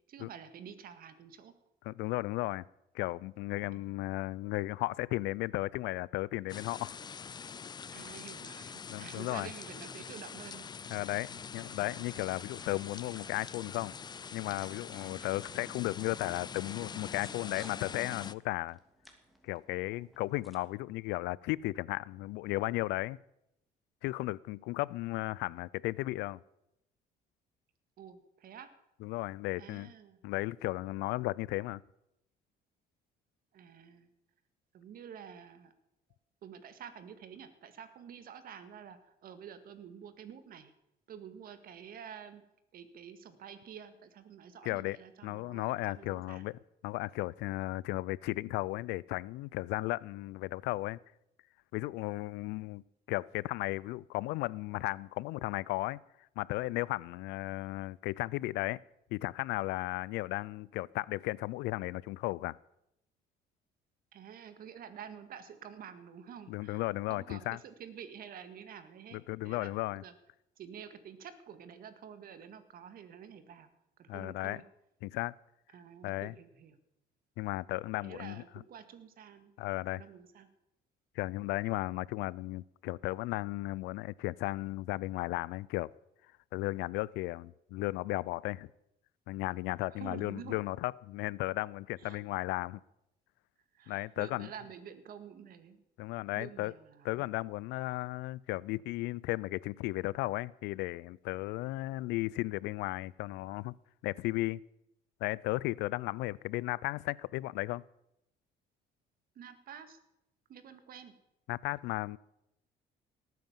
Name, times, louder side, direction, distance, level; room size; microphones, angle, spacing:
voice 1, 0.1-1.5 3.7-3.9 7.9-11.0 11.5-11.9 28.0-28.7 29.6-30.2 33.5-34.1 34.7-35.8 36.4-40.7 41.1-42.4 42.7-46.5 64.1-70.2 70.6-73.7 74.0-74.6 75.7-76.8 78.0-79.5 79.9-80.5 89.9-90.6 92.0-92.2 93.7-95.8 96.4-97.3 109.4-110.0 110.5-111.1, right 8 dB, 60° right, 1.9 m, -49 dB
voice 2, 1.8-2.6 2.9-7.0 8.9-9.5 10.9-13.9 14.3-18.8 19.4-23.2 24.0-26.4 29.0-29.9 30.2-31.8 44.6-45.0 45.2-51.0 51.7-52.8 53.1-56.0 56.4-58.8 59.1-62.6 66.5-67.6 69.1-70.0 74.1-74.6 75.0-75.3 76.0-76.3 77.4-78.4 79.6-80.0 81.2-85.9 86.5-88.7 89.3-92.8 93.9-94.5 96.0-96.7 97.0-103.7 104.0-104.6 105.2-107.8 111.5-112.2, left 20 dB, 90° left, 0.4 m, -35 dB
sound 1, 6.5-18.3, left 6 dB, 25° left, 0.5 m, -44 dB
sound 2, 12.3-20.6, equal, ahead, 2.7 m, -60 dB
18.5 x 9.4 x 7.3 m
cardioid pair, 110°, 17 cm